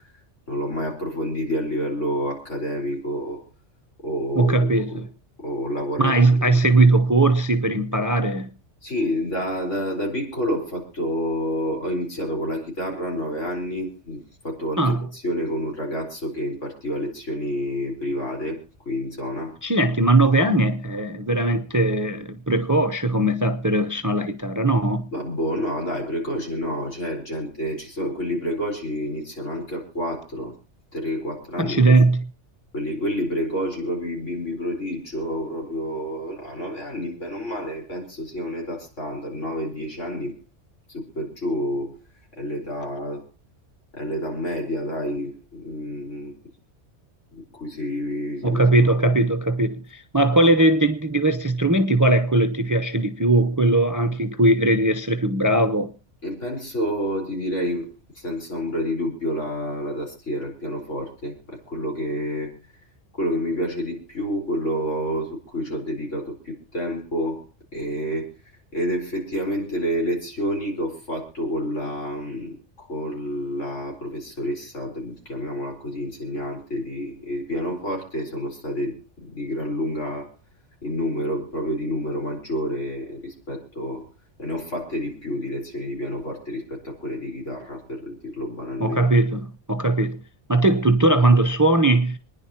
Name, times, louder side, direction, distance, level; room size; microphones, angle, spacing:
voice 1, 0.5-3.4 4.0-5.0 5.4-6.6 8.8-18.6 18.9-19.6 25.1-30.5 30.9-32.0 32.7-40.4 40.9-41.9 42.4-43.2 43.9-46.4 47.3-48.6 48.9-49.0 56.2-57.9 58.1-62.6 63.2-67.4 67.7-68.3 68.7-80.3 80.8-84.1 84.4-89.0, equal, 80° left, 4.7 m, -29 dB
voice 2, 4.4-5.1 6.0-8.5 14.8-15.0 19.6-25.1 31.6-32.2 48.4-55.9 88.8-90.2 90.5-92.2, right 2 dB, 25° right, 0.5 m, -19 dB
27.5 x 10.0 x 2.9 m
omnidirectional pair, 1.2 m